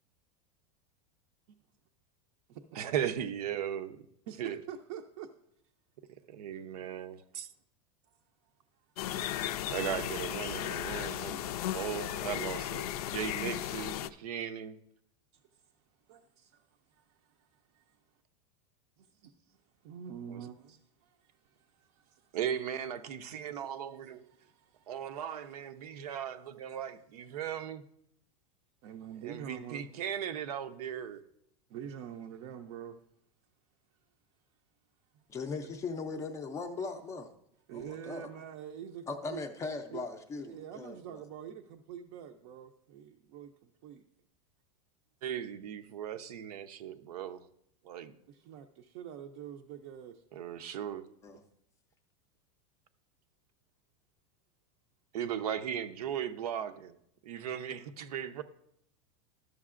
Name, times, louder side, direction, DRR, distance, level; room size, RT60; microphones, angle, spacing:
voice 1, 2.7-4.0 4.4-4.6 6.3-7.5 9.7-14.8 20.3-20.4 22.3-24.2 24.9-27.8 29.2-31.2 45.2-47.4 47.8-48.1 50.3-51.1 55.1-57.0 57.2-58.4, right 9 dB, 90° right, 9 dB, 0.6 m, -37 dB
voice 2, 4.3-5.3 15.5-15.6 16.1-18.0 19.8-22.4 23.5-25.2 25.9-26.1 28.8-29.9 31.7-33.0 35.1-35.2 37.7-39.4 39.9-40.0 40.4-44.1 48.3-50.2, right 9 dB, 50° right, 4 dB, 0.5 m, -46 dB
sound 1, 9.0-14.1, left 12 dB, 90° left, 0.4 m, -35 dB
voice 3, 35.3-37.3 37.7-38.3 39.1-41.2 51.2-51.4, left 4 dB, 15° left, 6 dB, 0.4 m, -39 dB
12.5 x 6.5 x 2.5 m, 0.74 s
supercardioid pair, 155°, 19 cm